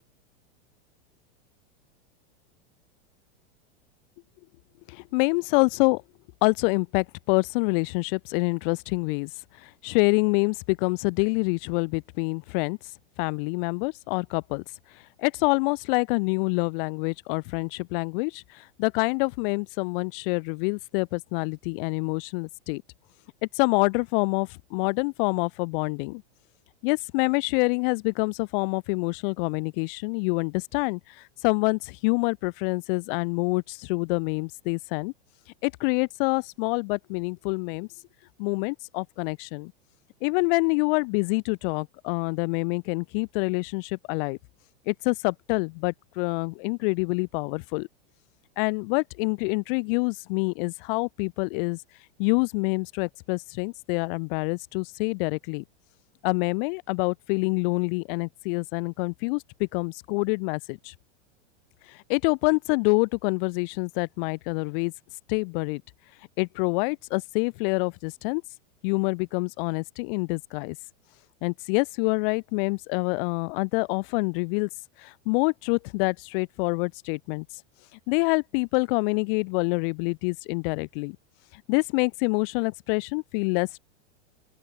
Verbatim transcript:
Memes also also impact personal relationships in interesting ways. Sharing memes becomes a daily ritual between friends, family members, or couples. It's almost like a new love language or friendship language. The kind of meme someone shares reveals their personality and emotional state. It's a modern form of modern form of a bonding. Yes, meme sharing has become a form of emotional communication. You understand someone's humor preferences and moods through the memes they send. It creates a small but meaningful memes moments of connection. Even when you are busy to talk, uh, the meme can keep the relationship alive. It's a subtle but uh, incredibly powerful. And what in- intrigues me is how people is use memes to express things they are embarrassed to say directly. A meme about feeling lonely, anxious, and confused becomes coded message. It opens a door to conversations that might otherwise stay buried. It provides a safe layer of distance. Humor becomes honesty in disguise. And yes, you are right. Memes uh, uh, other often reveals more truth than straightforward statements. They help people communicate vulnerabilities indirectly. This makes emotional expression feel less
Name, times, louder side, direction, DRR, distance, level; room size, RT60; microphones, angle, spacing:
voice 1, 4.9-6.0 6.4-9.3 9.6-12.8 13.2-14.6 15.2-22.8 23.5-26.2 26.8-31.0 31.4-35.1 35.6-37.9 38.4-39.7 40.2-44.4 44.9-47.9 48.6-51.8 52.2-55.6 56.2-60.9 61.9-64.9 65.3-65.8 66.4-68.4 68.8-70.8 71.4-74.7 75.0-77.5 78.1-81.2 81.7-83.8, left 32 dB, 50° left, 0.8 m, -26 dB
open air
supercardioid pair, 130°, 34 cm